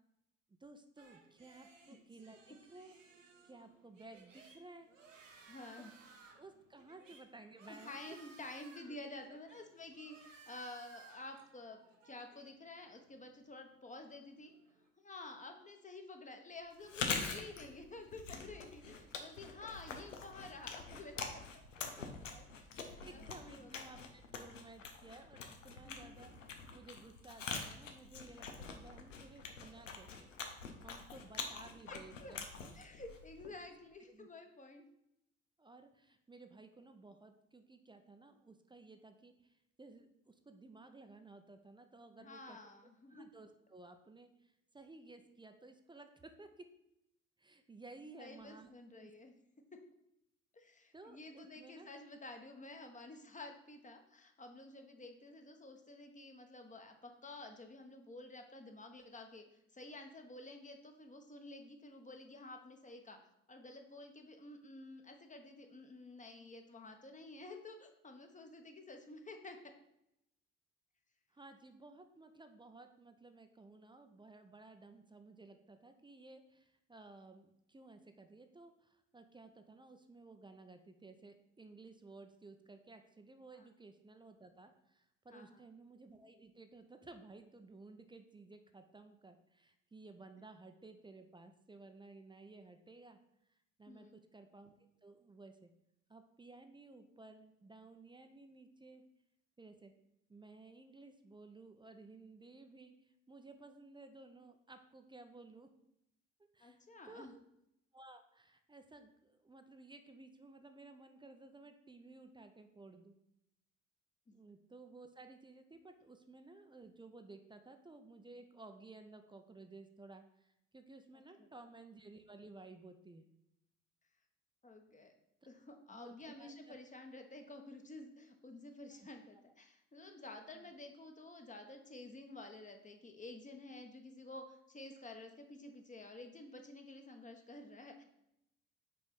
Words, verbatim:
दोस्तों क्या आपको किला दिख रहा है? क्या आपको बैग दिख रहा है? हाँ उस कहाँ से बताएंगे? टाइम टाइम भी दिया जाता था ना उसमें कि आ, आप क्या आपको दिख रहा है, उसके बाद थोड़ा पॉज देती थी। हाँ आपने सही पकड़ा, ले हम लोग नहीं बोलती हाँ ये कहाँ रहा। किया और इतना ज़्यादा मुझे गुस्सा आता है, मुझे ये लगता है मेरे सुना को हमको बता भी दे। Exactly my point. और मेरे भाई को ना बहुत, क्योंकि क्या था ना उसका ये था कि जैसे उसको दिमाग लगाना होता था ना, तो अगर वो कहते हाँ दोस्तों आपने सही गेस किया तो इसको लगता था कि यही है सही में महान। सुन रही है। तो ये तो उसमें देखिए ना सच बता रही हूँ मैं, हमारे साथ भी था। हम लोग जब भी देखते थे तो सोचते थे कि मतलब अ, पक्का जब भी हम लोग बोल रहे हैं अपना दिमाग लगा के सही आंसर बोलेंगे तो फिर वो सुन लेगी, फिर वो बोलेगी हाँ आपने सही कहा। और गलत बोल के भी उम, उम, ऐसे करती थी उम, उम, नहीं ये तो वहां तो नहीं है। तो हम लोग सोचते थे कि सच में है। हाँ जी, बहुत मतलब बहुत मतलब मैं कहूँ ना ब बड़ा डम सा मुझे लगता था कि ये अ, क्यों ऐसे कर रही है? तो अ, क्या होता था ना उसमें वो गाना गाती थी ऐसे इंग्लिश वर्ड्स यूज़ करके, एक्चुअली वो हाँ एजुकेशनल होता था। पर हाँ उस हाँ टाइम ना मुझे बड़ा इरिटेट होता था, भाई तू ढूँढ के चीज़ें ख़त्म कर कि ये बंदा हटे तेरे पास से, वरना ये ना ये हटेगा, ना मैं कुछ हम्म कर पाऊँगी। तो वैसे अप यानी ऊपर, डाउन यानी नीचे, फिर ऐसे मैं इंग्लिश बोलूँ और हिंदी भी, मुझे पसंद है दोनों, आपको क्या बोलूँ? अच्छा। तो हाँ, ऐसा ग मतलब ये के बीच में मतलब मेरा मन करता था मैं टीवी उठा के फोड़ दूँ। उम, तो वो सारी चीज़ें थी, बट उसमें ना अ, जो वो देखता था तो मुझे एक ऑगी एंड द कॉकरोचेस थोड़ा, क्योंकि उसमें ना अच्छा टॉम एंड जेरी वाली वाइब होती है। ओके। तो हाँ, आगे फिलहाल हमेशा मैं परेशान रहता है, कॉकरोचेस उनसे परेशान रहता है। मतलब ज़्यादातर मैं देखूँ तो ज़्यादातर चेज़िंग वाले रहते हैं कि एक जन है जो किसी को चेज़ कर रहा है, उसके पीछे-पीछे है और एक जन बचने के लिए संघर्ष कर रहा है।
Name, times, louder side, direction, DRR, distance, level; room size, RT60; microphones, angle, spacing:
voice 1, 0.5-4.9 5.8-6.0 6.4-8.2 22.0-22.1 22.7-26.3 26.7-30.3 30.5-32.7 33.4-33.5 34.1-34.3 35.6-42.6 43.1-46.7 47.4-49.1 50.9-51.9 71.3-93.2 93.8-94.7 95.0-95.7 96.1-99.0 99.6-99.9 100.3-105.7 106.4-106.8 107.1-107.3 107.9-113.2 114.3-123.3 125.9-126.8 128.9-129.1 130.5-130.7, right 3 dB, 15° right, 7 dB, 0.6 m, -56 dB
sound 1, 1.0-14.9, right 4 dB, 90° right, 0.8 m, -61 dB
voice 2, 5.5-5.9 7.7-14.5 15.0-23.7 25.8-26.1 31.8-32.3 32.8-34.9 42.2-43.3 48.2-49.3 49.7-49.8 50.5-63.2 63.5-69.6 83.5-83.7 85.3-85.6 93.9-94.2 106.6-107.3 114.3-114.4 121.4-121.5 124.6-125.1 125.5-138.0, left 2 dB, 20° left, 5 dB, 1.1 m, -51 dB
Chewing mastication, 16.8-33.6, left 5 dB, 85° left, 0.7 m, -45 dB
5.4 x 4.4 x 5.2 m, 0.81 s
figure-of-eight pair, 55°, 37 cm